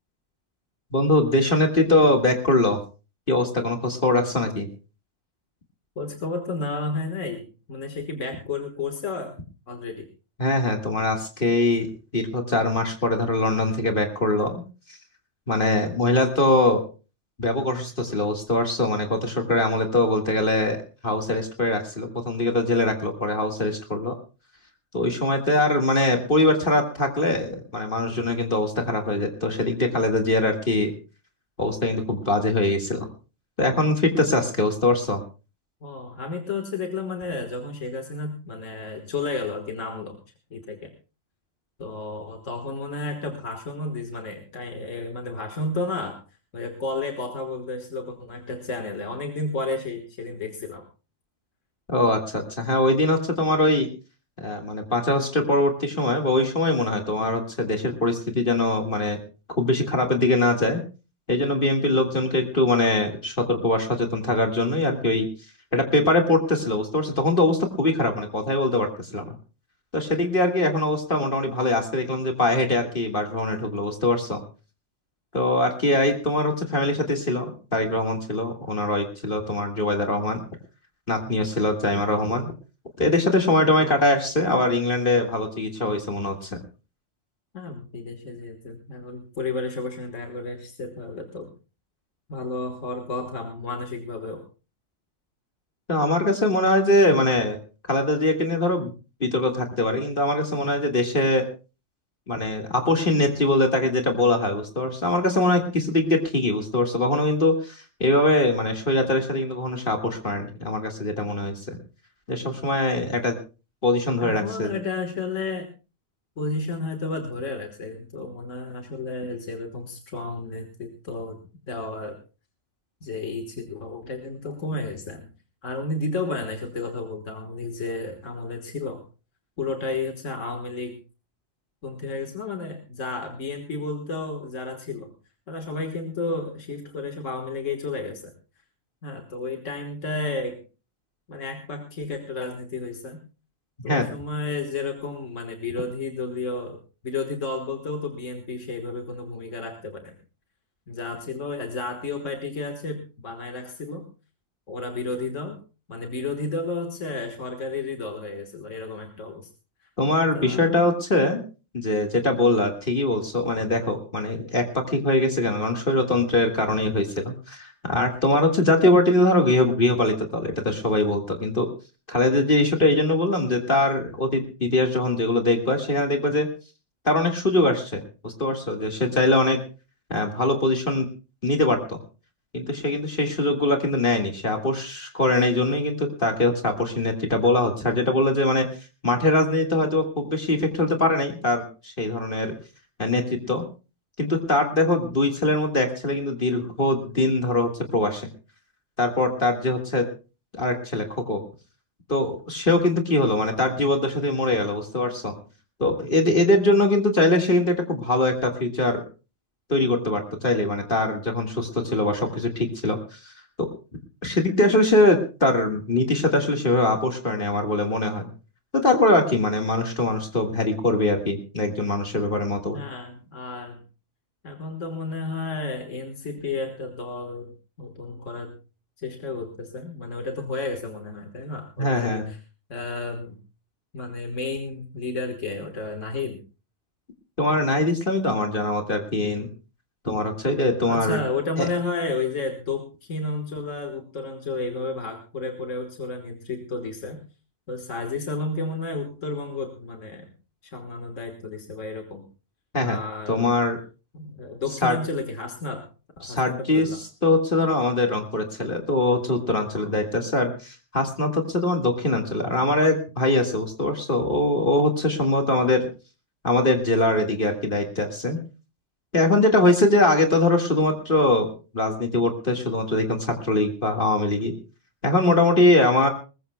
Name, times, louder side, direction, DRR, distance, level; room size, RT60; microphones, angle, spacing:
voice 1, 0.9-2.8 3.3-4.7 10.4-11.9 12.1-14.5 15.5-16.8 17.4-20.8 21.0-24.1 24.9-30.9 31.6-33.1 33.6-35.2 51.9-53.9 54.4-59.2 59.6-60.8 61.3-65.3 65.7-69.4 69.9-74.4 75.3-80.4 81.1-82.5 83.0-86.5 95.9-97.6 97.9-98.9 99.2-101.5 102.3-111.8 112.3-113.4 113.8-114.7 143.9-144.1 160.0-161.4 161.7-171.7 172.1-176.5 177.1-179.6 180.1-181.1 181.4-182.0 182.5-188.7 189.0-192.5 193.0-193.6 194.2-198.3 199.0-200.1 200.5-201.4 202.1-205.3 205.8-209.0 209.7-213.2 213.6-213.7 214.2-218.3 218.7-222.8 231.8-232.3 237.4-239.5 240.0-241.2 241.6-241.7 252.7-253.0 253.3-253.8 254.8-255.0 256.2-256.9 257.2-265.9 266.4-268.4 269.1-271.5 271.7-274.5 275.0-276.1, left 2 dB, 45° left, 4 dB, 2.0 m, -22 dB
voice 2, 6.0-9.4 9.7-10.1 35.8-40.2 40.5-40.9 41.8-46.2 46.5-50.8 83.8-84.0 87.5-91.5 92.3-94.4 114.2-115.7 116.4-121.4 121.7-122.2 123.0-125.3 125.6-129.0 129.6-131.0 131.8-135.1 135.5-138.3 139.0-140.6 141.3-143.2 143.8-150.2 150.9-154.1 154.7-155.6 155.9-159.5 160.3-160.9 222.7-223.8 224.4-228.6 229.0-232.4 232.7-233.4 233.9-236.4 240.9-247.2 247.7-250.3 250.6-252.2 252.8-253.6 254.1-255.9 256.2-257.0 259.7-260.0, left 3 dB, 80° left, 4 dB, 1.9 m, -32 dB
21.5 x 20.5 x 2.2 m, 0.32 s
omnidirectional pair, 1.3 m